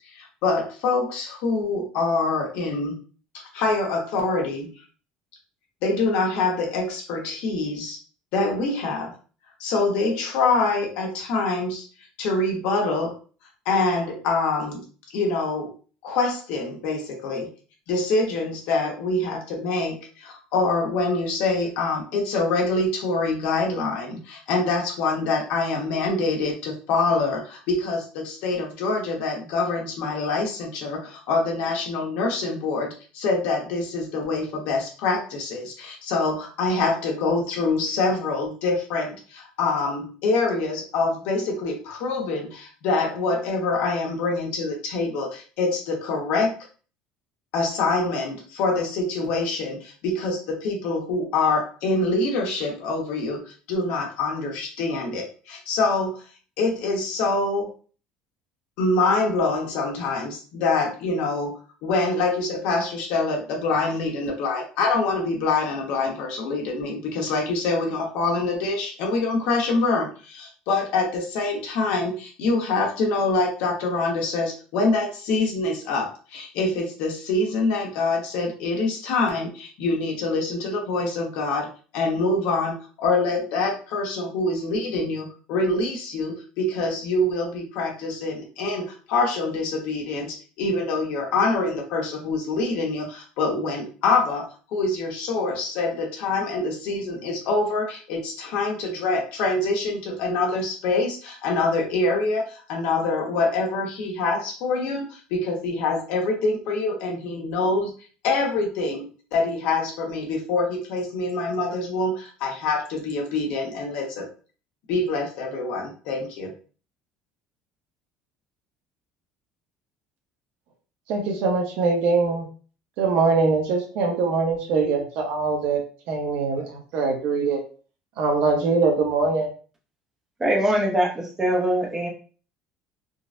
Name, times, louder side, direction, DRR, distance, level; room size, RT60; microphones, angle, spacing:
voice 1, 0.1-3.0 3.3-4.7 5.8-8.0 8.3-9.1 9.6-11.8 12.2-13.2 13.6-14.8 15.1-15.7 16.0-17.5 17.9-46.5 47.5-56.2 56.6-57.7 58.8-81.7 81.9-107.9 108.2-114.3 114.9-116.5, left 3 dB, 70° left, 0 dB, 1.0 m, -25 dB
voice 2, 121.1-122.4 123.0-125.8 126.1-127.6 128.2-129.5, right 4 dB, 70° right, 2 dB, 0.9 m, -22 dB
voice 3, 130.4-132.1, right 1 dB, 15° right, 1 dB, 0.6 m, -22 dB
3.7 x 2.1 x 2.6 m, 0.38 s
cardioid pair, 165°, 3 cm